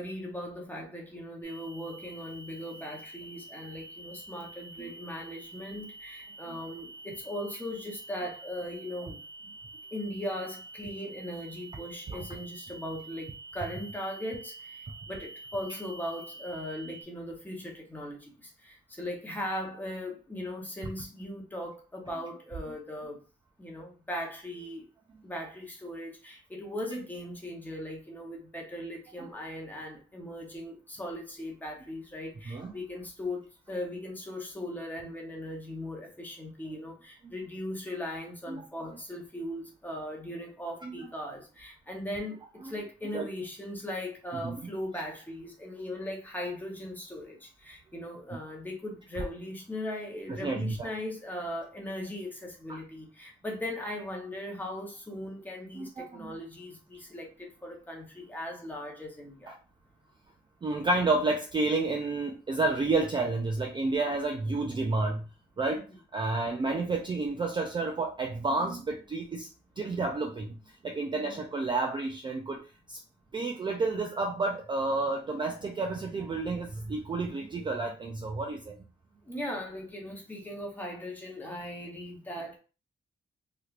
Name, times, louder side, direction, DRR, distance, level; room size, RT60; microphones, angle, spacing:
voice 1, 0.0-9.2 9.9-23.2 23.6-24.8 25.2-59.6 71.2-71.4 79.2-82.6, left 1 dB, 10° left, -1 dB, 0.8 m, -39 dB
sound 1, 1.4-17.0, right 3 dB, 60° left, 0.9 m, -47 dB
voice 2, 50.3-50.9 52.7-52.8 55.8-56.3 59.5-59.6 60.6-65.2 65.6-65.8 66.1-69.5 69.8-70.6 70.8-72.6 72.9-73.0 73.3-78.8, right 3 dB, 25° right, 1 dB, 0.3 m, -30 dB
3.2 x 2.9 x 2.4 m, 0.33 s
wide cardioid pair, 175°, 20 cm